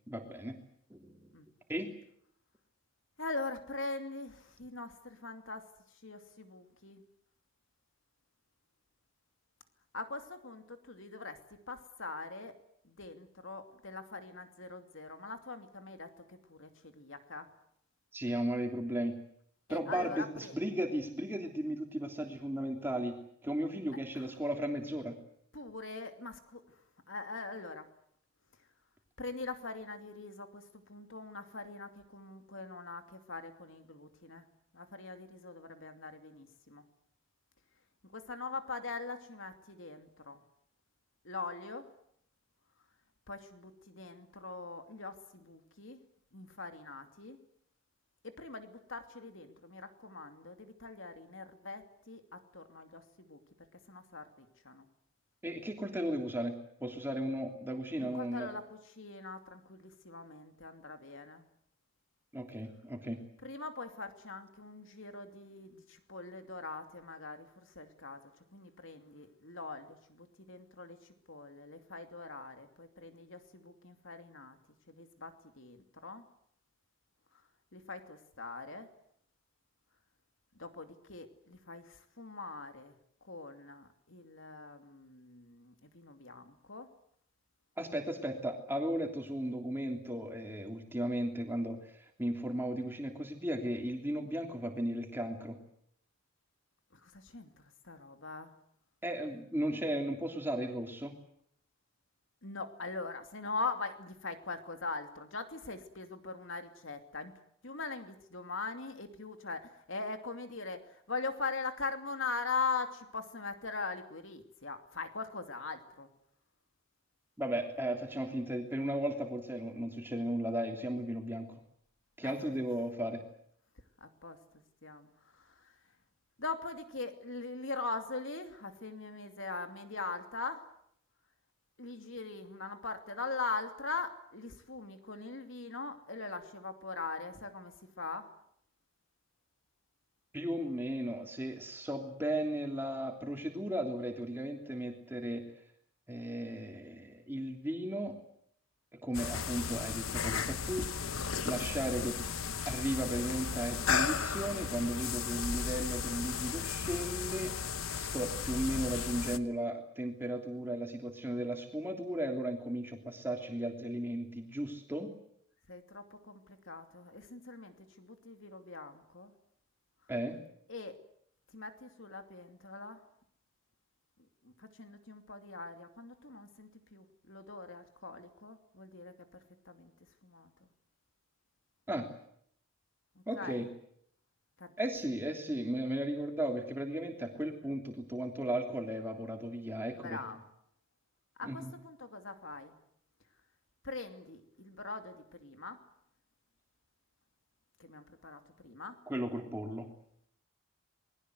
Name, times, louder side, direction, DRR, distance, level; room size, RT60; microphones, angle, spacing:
voice 1, 0.1-0.6 0.9-1.3 1.7-2.0 18.1-19.2 19.7-25.2 55.4-58.5 62.3-63.2 87.8-95.6 99.0-101.1 117.4-121.6 122.2-123.2 140.3-145.5 146.1-148.1 149.0-150.8 151.2-152.2 152.6-157.5 157.9-165.1 170.1-170.4 181.9-182.1 183.3-183.7 184.8-190.2 191.4-191.7 199.1-199.9, right 1 dB, 10° right, 3 dB, 3.3 m, -35 dB
voice 2, 3.2-7.0 9.9-12.5 12.8-17.5 19.7-20.7 24.1-24.2 25.5-26.8 27.1-27.9 29.2-34.5 34.7-36.8 38.1-40.4 41.2-41.9 43.3-46.0 46.3-47.4 48.2-53.4 53.7-54.9 58.0-61.5 63.4-68.2 68.5-71.0 71.3-74.6 74.9-76.2 77.7-78.9 80.6-83.0 83.2-86.9 96.9-98.5 102.4-116.1 122.2-122.5 124.0-124.4 124.8-125.8 126.4-130.7 131.8-138.3 165.7-169.3 170.7-170.9 171.5-173.1 174.4-179.1 179.6-179.9 180.2-180.7 183.1-183.7 184.6-184.7 189.9-190.4 191.4-192.7 193.8-195.8 197.8-199.0, left 3 dB, 70° left, 7 dB, 2.7 m, -42 dB
sound 1, 149.1-159.4, left 6 dB, 90° left, 1.2 m, -35 dB
28.0 x 21.5 x 8.0 m, 0.69 s
head